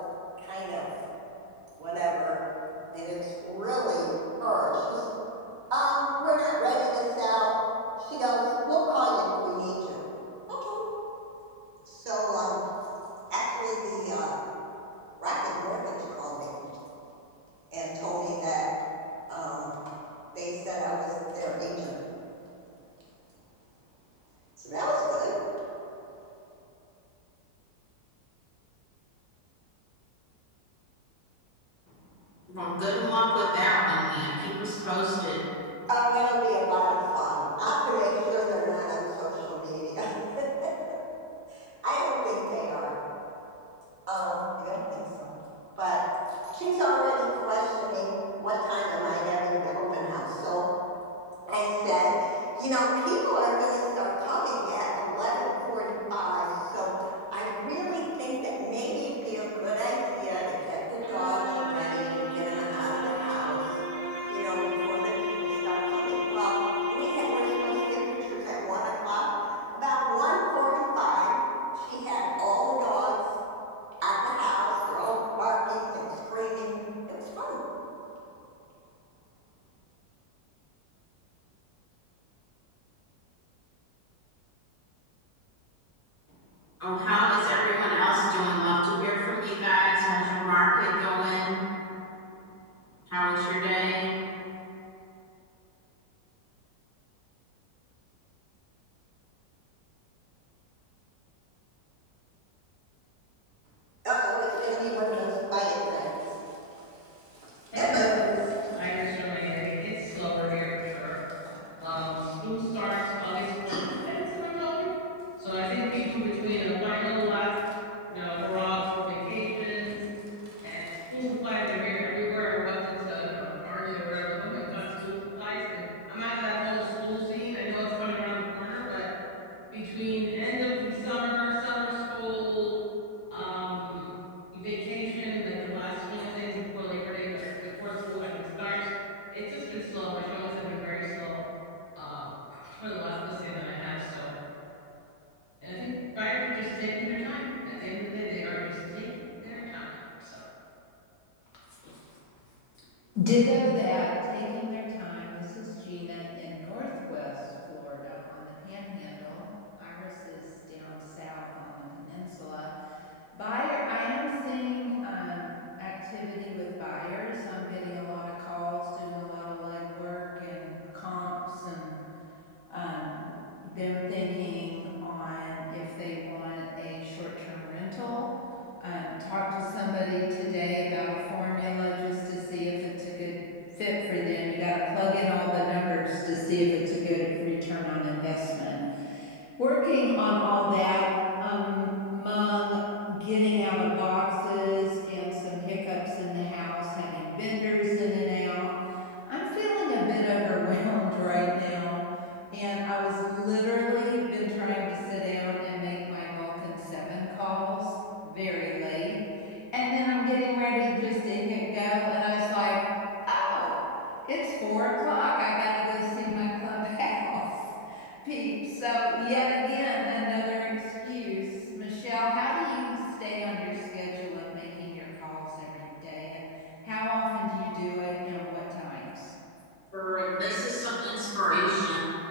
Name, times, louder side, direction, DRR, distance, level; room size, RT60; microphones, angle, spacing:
voice 1, 0.4-0.9 1.8-2.4 2.9-4.1 4.4-5.1 5.7-7.6 8.0-10.0 10.5-10.8 11.9-12.6 13.3-14.3 15.2-16.5 17.7-18.6 19.3-19.7 20.3-21.9 24.6-25.3 35.9-40.4 40.9-41.0 41.5-42.9 44.1-45.3 45.8-46.0 46.5-50.6 51.5-63.8 64.3-66.6 66.9-71.4 71.7-73.2 74.0-76.8 77.1-77.6 104.0-106.3 107.8-108.1 110.1-110.2 111.4-111.5, right 1 dB, 55° right, -8 dB, 0.5 m, -29 dB
voice 2, 32.5-35.4 86.8-91.6 93.1-94.2 229.9-232.0, equal, 10° left, -11 dB, 0.8 m, -26 dB
sound 1, 61.0-68.3, left 2 dB, 80° right, 1.3 m, -31 dB
voice 3, 107.7-108.3 108.7-111.2 111.8-114.9 115.4-117.5 118.1-120.0 120.6-129.1 129.7-132.7 133.3-134.1 134.5-138.9 139.3-141.4 141.9-144.3 145.6-149.1 149.4-149.8 150.2-150.4, equal, 35° left, -13 dB, 1.5 m, -32 dB
voice 4, 153.2-159.5 159.8-160.4 160.7-162.7 163.3-172.0 172.7-173.3 173.6-178.3 178.8-183.4 183.8-191.1 191.4-192.8 193.1-202.1 202.5-207.9 208.2-212.8 213.3-213.8 214.2-217.5 217.8-229.3 230.4-230.5, left 2 dB, 65° left, -7 dB, 0.9 m, -30 dB
4.9 x 2.5 x 3.1 m, 2.9 s
omnidirectional pair, 1.9 m